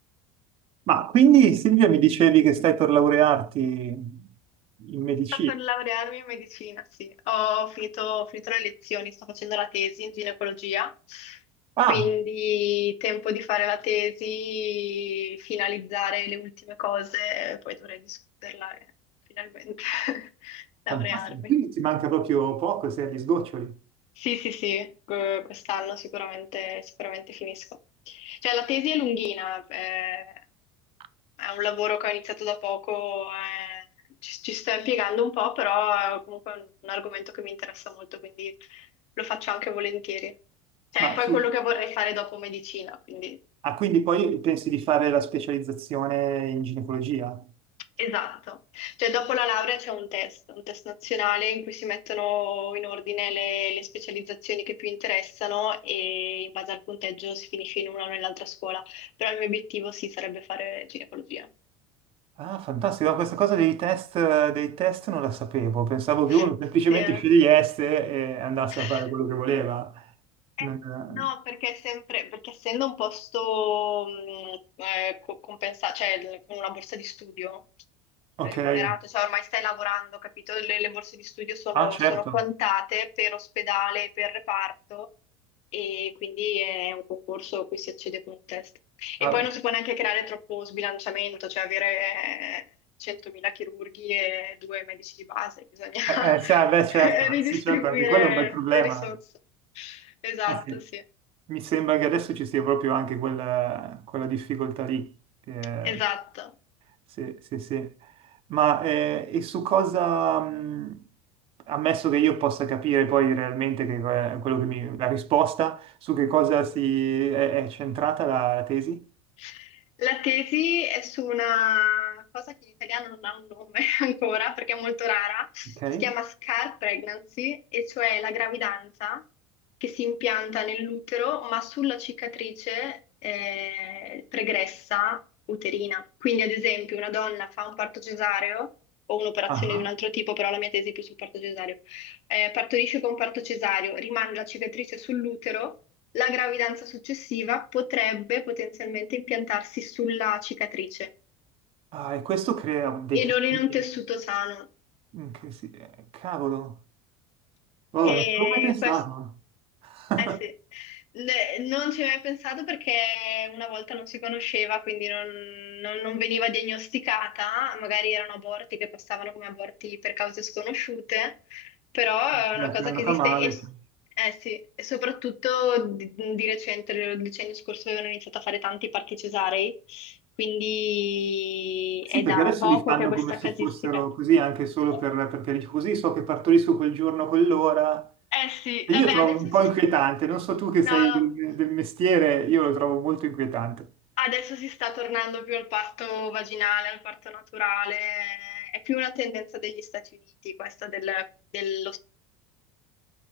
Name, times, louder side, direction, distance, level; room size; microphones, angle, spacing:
voice 1, 0.9-4.3 4.8-5.5 11.8-12.1 20.9-23.8 41.0-41.4 43.6-47.4 62.4-70.1 70.6-71.3 78.4-78.9 81.7-82.4 89.2-89.4 96.1-99.1 100.5-100.8 101.5-105.1 105.5-106.0 107.2-107.9 108.5-111.0 111.7-119.0 125.8-126.1 139.5-139.9 151.9-153.3 155.1-156.7 157.9-159.3 159.8-160.4 172.6-173.6 182.1-183.3 183.6-188.1 188.9-193.9, right 9 dB, 45° right, 0.4 m, -24 dB
voice 2, 5.5-11.4 11.9-18.8 19.4-21.4 24.2-27.7 28.1-30.3 31.4-33.9 34.2-38.9 39.2-40.3 40.9-43.4 48.0-61.5 66.3-66.5 66.9-67.2 68.7-69.0 70.6-70.7 71.1-75.2 75.5-77.6 78.4-80.2 80.5-85.1 85.7-88.6 89.0-92.6 93.0-96.6 96.9-99.2 99.8-101.0 105.8-106.5 119.4-122.4 122.8-129.2 129.8-135.2 135.5-138.7 139.1-145.7 146.1-151.1 153.1-154.7 158.0-159.0 160.2-168.7 169.1-173.6 174.2-184.0 184.9-185.0 188.3-189.4 190.9-191.2 194.2-200.0 200.4-201.3 201.5-202.0, left 11 dB, 50° left, 0.4 m, -29 dB
3.5 x 2.2 x 2.5 m
hypercardioid pair, 90°, 14 cm